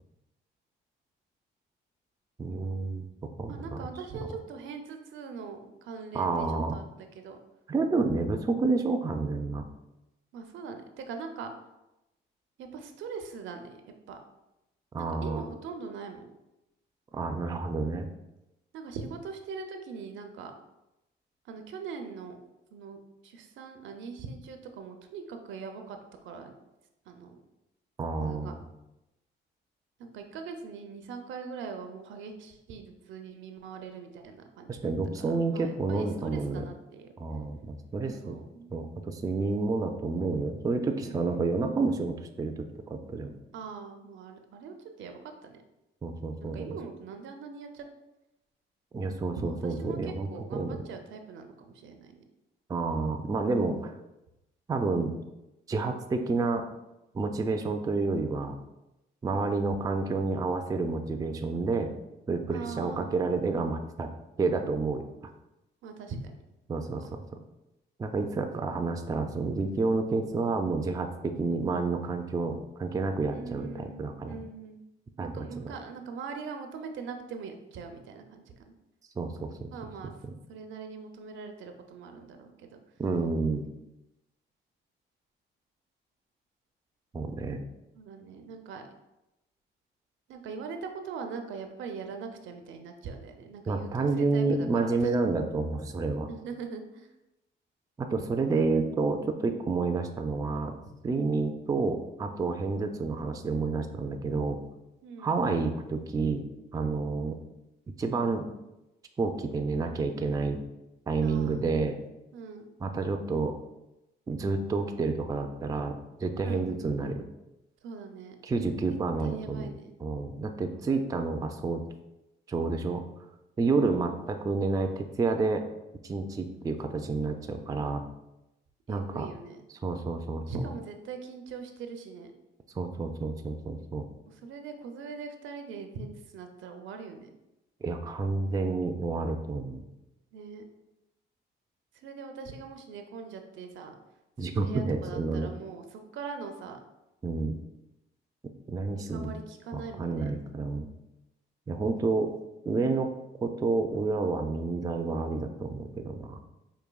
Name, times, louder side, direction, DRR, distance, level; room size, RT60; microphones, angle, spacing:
voice 1, 2.4-3.1 3.4-3.8 6.1-6.8 7.7-9.7 14.9-15.4 17.1-18.1 28.0-28.6 34.7-36.7 37.2-38.4 38.7-43.3 46.0-46.7 48.9-50.8 52.7-53.9 54.7-55.2 55.7-56.7 57.1-58.6 59.2-61.9 62.3-64.1 64.4-65.3 66.7-67.0 68.0-74.4 75.2-75.7 79.2-79.7 80.2-80.3 83.0-83.7 87.1-87.6 93.7-96.3 98.0-100.8 101.0-104.6 105.2-106.5 106.7-107.4 108.0-108.5 109.2-110.6 111.1-112.0 112.8-113.5 114.3-117.2 118.4-119.7 120.0-121.8 122.5-123.0 123.6-125.6 126.0-128.0 128.9-129.3 129.8-130.4 132.8-134.1 137.8-139.8 144.4-145.5 147.2-147.6 148.7-149.3 149.7-150.9 151.7-152.3 152.7-153.1 153.4-156.4, right 3 dB, 20° right, 5 dB, 0.3 m, -29 dB
voice 2, 3.5-6.5 6.7-6.8 7.2-7.4 10.3-11.5 12.6-13.8 14.1-14.2 15.0-16.3 18.7-20.5 21.4-22.4 22.7-23.0 23.2-26.0 26.2-26.5 27.1-27.4 28.2-28.5 30.0-34.8 35.2-37.1 38.1-38.7 41.0-41.4 43.5-45.6 46.4-47.9 49.4-52.1 59.3-59.6 62.5-63.1 65.8-66.4 66.8-67.1 73.3-74.8 75.2-78.7 79.7-80.1 80.5-82.8 87.9-88.8 90.3-95.1 96.3-97.1 98.3-98.6 105.0-105.3 111.2-111.7 112.3-112.7 116.4-116.8 117.8-118.4 119.2-119.9 123.6-124.2 128.9-129.6 130.5-132.3 134.3-137.3 140.3-140.6 141.9-143.9 144.5-146.8 149.1-150.3, right 5 dB, 75° right, 5 dB, 0.5 m, -42 dB
4.9 x 2.6 x 2.2 m, 0.93 s
cardioid pair, 90°, 20 cm